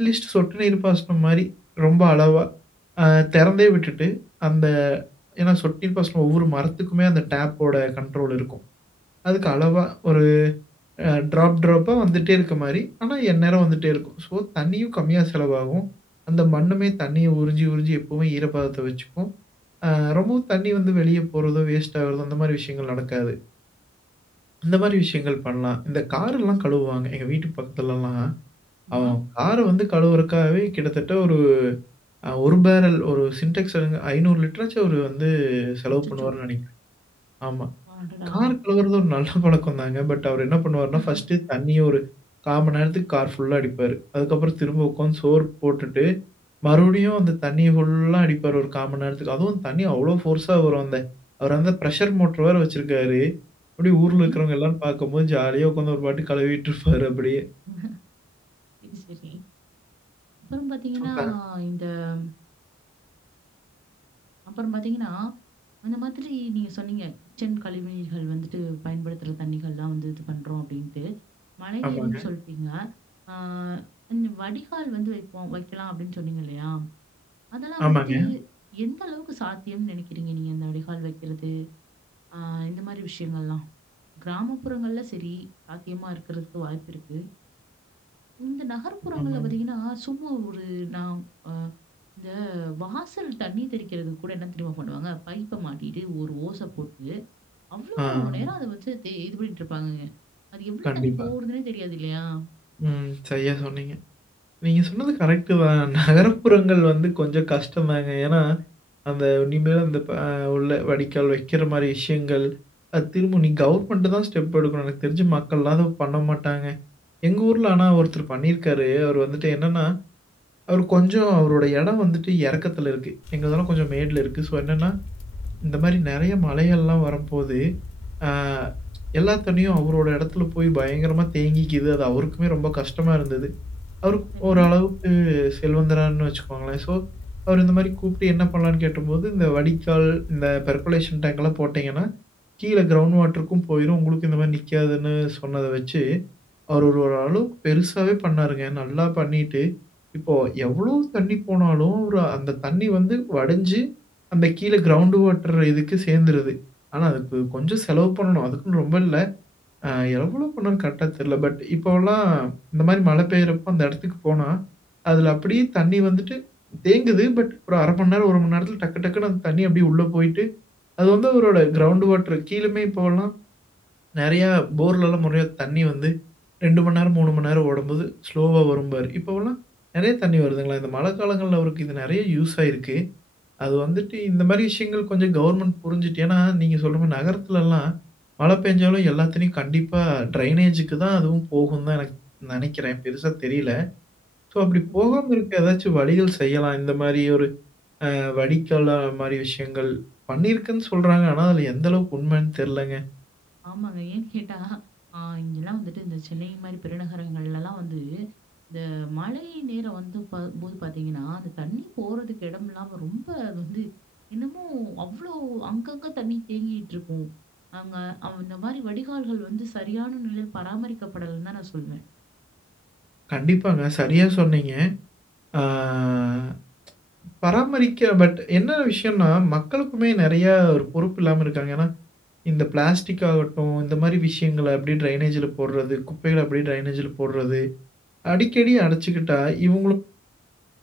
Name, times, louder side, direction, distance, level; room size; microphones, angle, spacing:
voice 1, 0.0-1.5 1.8-2.5 3.0-5.0 5.4-8.6 9.2-10.6 11.0-15.8 16.3-19.3 19.8-23.4 24.6-28.3 28.9-31.8 32.2-36.6 37.4-37.7 38.3-42.0 42.5-46.2 46.6-51.0 51.4-53.3 53.8-57.4 61.2-61.3 71.8-72.1 77.8-78.3 89.1-89.5 98.0-98.5 100.8-101.1 102.8-103.9 104.6-108.6 109.1-112.5 112.9-116.8 117.2-120.0 120.7-124.9 125.6-127.7 128.2-128.7 129.1-133.5 134.0-137.0 137.5-142.1 142.6-146.2 146.7-149.7 150.1-153.9 154.3-156.5 156.9-159.3 159.8-164.6 165.0-166.4 166.8-170.5 171.0-173.3 174.1-176.1 176.6-179.5 179.9-183.1 183.6-187.9 188.4-192.1 192.4-193.9 194.5-197.5 198.0-200.0 200.3-203.0 223.3-224.9 225.5-226.5 227.4-231.9 232.5-237.7 238.2-239.9, equal, 5° right, 0.5 m, -20 dB
voice 2, 28.9-29.2 35.9-36.4 37.9-38.6 40.9-41.4 54.1-54.4 57.7-58.0 58.8-59.4 60.5-62.3 64.5-65.3 65.8-71.1 71.6-72.9 73.3-76.9 77.5-78.4 78.7-81.7 82.3-83.7 84.2-87.3 88.4-91.7 92.2-97.2 97.7-100.1 100.5-102.5 134.3-134.7 194.9-195.2 203.6-204.8 205.1-208.3 208.7-213.9 214.3-217.3 217.7-222.0, right 3 dB, 75° right, 0.5 m, -31 dB
sound 1, 123.2-141.6, left 2 dB, 90° left, 0.5 m, -36 dB
4.3 x 2.5 x 2.4 m
head